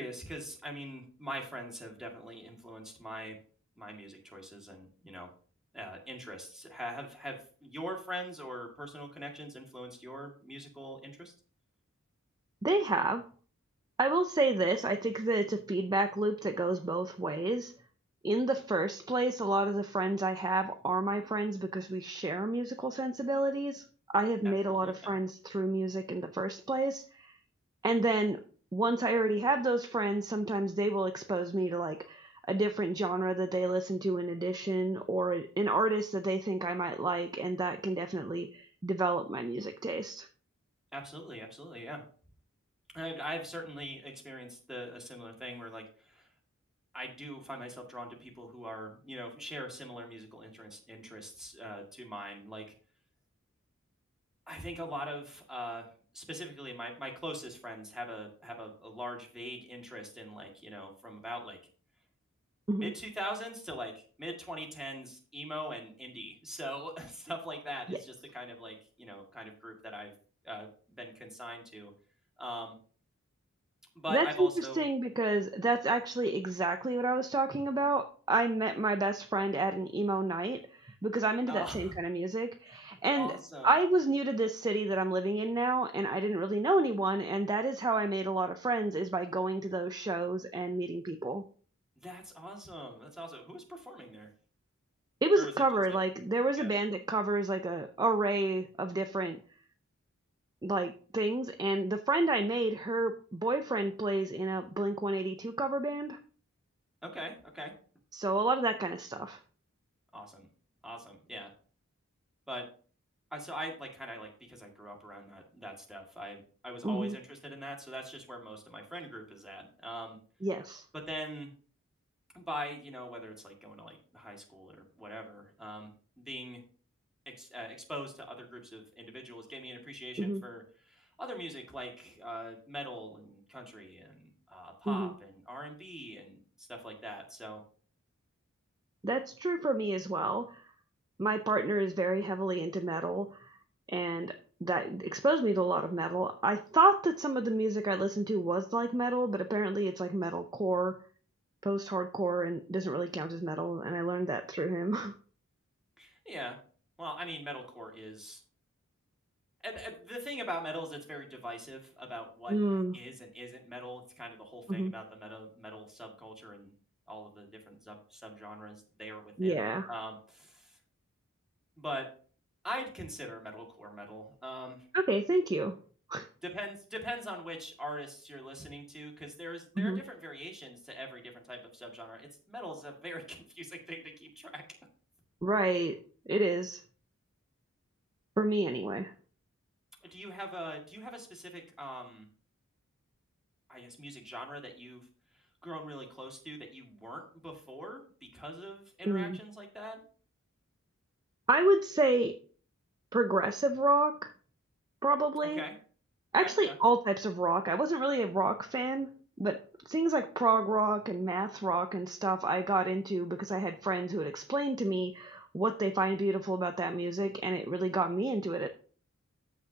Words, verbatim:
'Cause, I mean, my friends have definitely influenced my my music choices and, you know, uh, interests. Have have your friends or personal connections influenced your musical interests? They have. I will say this, I think that it's a feedback loop that goes both ways. In the first place, a lot of the friends I have are my friends because we share musical sensibilities. I have made a lot Absolutely, of yeah. friends through music in the first place. And then once I already have those friends, sometimes they will expose me to like a different genre that they listen to in addition, or an artist that they think I might like, and that can definitely develop my music taste. Absolutely, absolutely, yeah. I've I've certainly experienced the a similar thing where, like, I do find myself drawn to people who are, you know, share similar musical interests interests, uh, to mine. Like, I think a lot of, uh, specifically my my closest friends have a have a a large vague interest in, like, you know, from about, like, mid Mhm. two thousands to, like, mid twenty tens emo and indie. So, stuff like that is just the Yes. kind of, like, you know, kind of group that I've, uh, been consigned to. Um, but That's I've also interesting because that's actually exactly what I was talking about. I met my best friend at an emo night because I'm into that same Oh, kind of music, and I awesome. was new to this city that I'm living in now, and I didn't really know anyone, and that is how I made a lot of friends is by going to those shows and meeting people. That's awesome. That's awesome. Who's performing there? It was Or a is it just cover, like like, there was a yeah. band that covers, like, a array of different, like, things, and the friend I made, her boyfriend plays in a Blink one eighty-two cover band, Okay, okay. so a lot of that kinda stuff. Awesome. Awesome. Yeah. But I so I, like, kinda, like because I grew up around that that stuff, I I was always Mhm. interested in that, so that's just where most of my friend group is at. Um, Yes. but then by, you know, whether it's, like, going to, like, high school or whatever, um, being ex uh, exposed to other groups of individuals gave me an appreciation Mhm. for other music like, uh, metal and country and, uh, pop Mhm. and R and B and stuff like that, so That's true for me as well. My partner is very heavily into metal, and that exposed me to a lot of metal. I thought that some of the music I listened to was like metal, but apparently it's like metalcore, post-hardcore, and doesn't really count as metal, and I learned that through him. yeah. Well, I mean, metalcore is and and the thing about metal is it's very divisive about what Mm. is and isn't metal. It's kind of the whole thing Mhm. about the metal metal subculture and all of the different sub subgenres there within. Yeah. Um, but I'd consider metalcore metal. Um, Okay, thank you. depends depends on which artists you're listening to, because there's there are Mhm. different variations to every different type of subgenre. It's metal is a very confusing thing to keep track of. Right. It is. For me anyway. Do you have a do you have a specific um I guess, music genre that you've grown really close to that you weren't before because of Mm. interactions like that? I would say progressive rock, probably. Okay. Okay, Actually, yeah. all types of rock. I wasn't really a rock fan, but things like prog rock and math rock and stuff I got into because I had friends who had explained to me what they find beautiful about that music, and it really got me into it.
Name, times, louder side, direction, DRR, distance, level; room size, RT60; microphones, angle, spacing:
voice 1, 0.0-3.4 3.8-5.3 5.7-11.3 24.4-25.1 40.9-42.1 42.9-46.3 46.9-52.6 54.5-61.6 62.8-70.1 70.4-71.9 72.4-72.8 74.0-74.8 81.5-82.0 83.1-83.7 92.0-94.3 95.4-95.5 96.6-96.7 107.0-107.7 110.1-110.5 110.8-111.5 112.5-112.7 113.3-120.2 120.9-121.5 122.3-125.9 126.2-126.6 127.3-137.6 156.0-156.6 157.0-158.4 159.6-166.7 167.1-169.6 169.9-170.8 171.8-172.1 172.6-174.9 176.4-184.6 190.0-192.3 193.7-195.1 195.6-200.0 205.6-205.8 206.4-206.7, equal, 5° right, 0 dB, 2.0 m, -43 dB
voice 2, 12.6-13.2 14.0-17.7 18.2-23.8 24.1-27.4 27.8-28.4 28.7-40.3 62.7-62.9 67.9-68.0 74.1-83.3 83.6-91.4 95.2-99.4 100.6-106.2 108.1-109.4 116.8-117.1 120.4-120.8 130.2-130.4 134.9-135.1 139.0-140.6 141.2-143.6 143.9-144.3 144.6-150.9 151.6-155.1 162.5-162.9 164.7-164.9 169.4-169.9 174.9-175.8 176.1-176.3 179.8-180.0 185.4-185.9 186.3-186.8 188.4-189.1 199.0-199.4 201.5-202.3 203.1-204.3 205.0-205.6 206.3-209.1 209.4-209.6 209.9-218.7, right 2 dB, 20° right, 8 dB, 0.5 m, -30 dB
13.5 x 6.0 x 2.8 m, 0.40 s
head